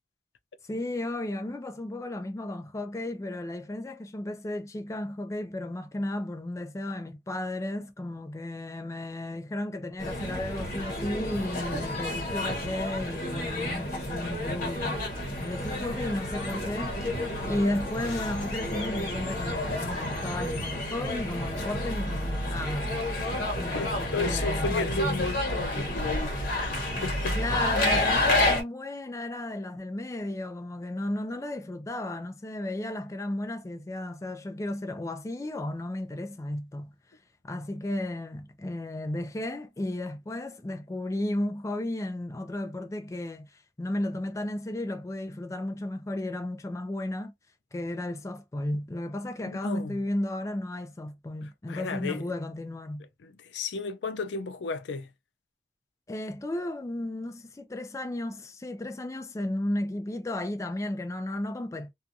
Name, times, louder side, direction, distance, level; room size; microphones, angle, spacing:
voice 1, 0.7-15.0 15.4-17.1 17.4-23.0 23.5-25.3 27.4-36.9 37.4-47.3 47.7-53.1 56.1-61.9, left 1 dB, 15° left, 0.4 m, -34 dB
sound 1, 10.0-28.6, left 1 dB, 50° left, 1.1 m, -30 dB
voice 2, 23.7-27.6 49.4-50.0 51.7-52.3 53.2-55.1, left 4 dB, 80° left, 0.4 m, -34 dB
2.5 x 2.4 x 2.6 m
head